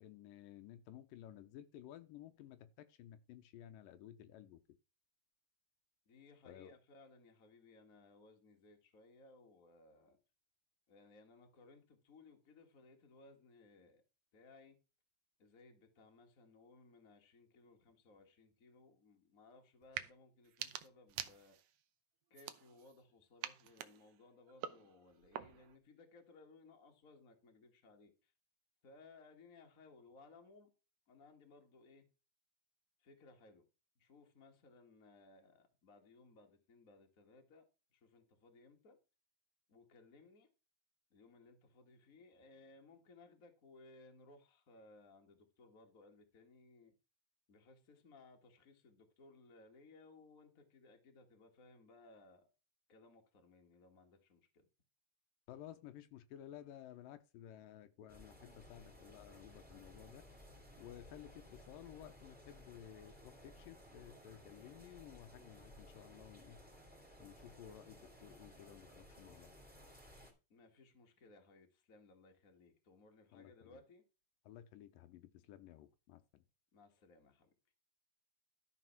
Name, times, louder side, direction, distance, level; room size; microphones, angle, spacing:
voice 1, 0.0-4.6 6.5-6.7 55.5-60.3 60.8-66.6 67.2-69.6 73.3-73.8 74.5-76.4, left 11 dB, 85° left, 2.5 m, -55 dB
voice 2, 6.0-10.2 10.9-14.0 14.3-14.8 15.4-21.6 22.3-28.3 28.8-30.7 31.1-32.1 33.0-33.6 33.9-37.6 37.9-39.0 39.7-40.5 41.1-46.9 47.5-52.5 52.9-54.7 70.5-74.0 76.7-77.5, left 3 dB, 30° left, 1.7 m, -62 dB
sound 1, 19.8-20.1 20.4-21.8 22.3-23.0 23.4-25.8, right 11 dB, 80° right, 1.4 m, -47 dB
sound 2, 58.1-70.3, equal, 5° right, 2.5 m, -59 dB
12.5 x 5.4 x 6.0 m
omnidirectional pair, 3.9 m